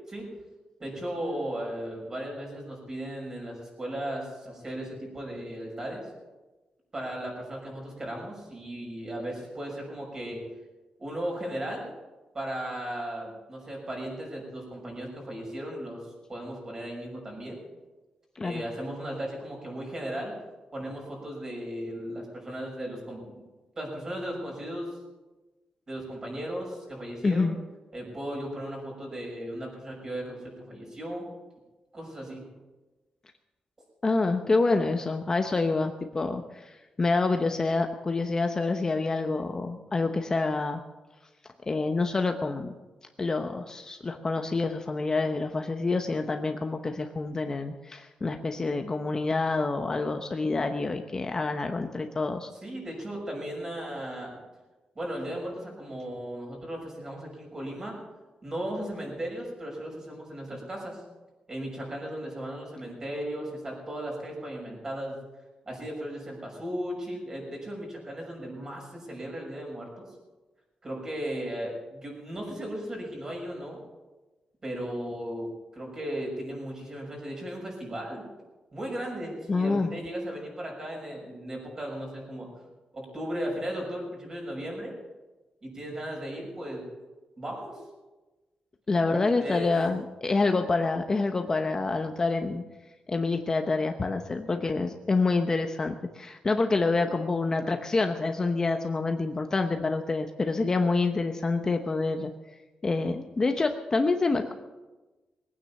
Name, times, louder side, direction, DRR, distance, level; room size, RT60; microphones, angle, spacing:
voice 1, 0.8-6.0 6.9-10.4 11.0-11.9 12.3-16.0 16.3-17.6 18.4-20.3 20.7-23.4 23.8-24.9 25.9-27.6 27.9-30.4 30.7-31.3 31.9-32.4 52.6-54.3 54.9-58.0 58.4-61.0 61.5-65.2 65.7-70.1 70.8-73.8 74.6-78.2 78.7-82.5 82.9-84.9 85.6-86.8 87.4-87.8 89.1-89.7, right 1 dB, 30° right, -1 dB, 6.2 m, -36 dB
voice 2, 27.2-27.6 34.0-40.8 41.7-42.7 43.2-52.5 79.5-79.9 88.9-92.6 93.1-102.3 102.8-104.5, left 3 dB, 25° left, 5 dB, 0.9 m, -27 dB
20.5 x 9.4 x 7.1 m, 1.2 s
wide cardioid pair, 130°, 2 cm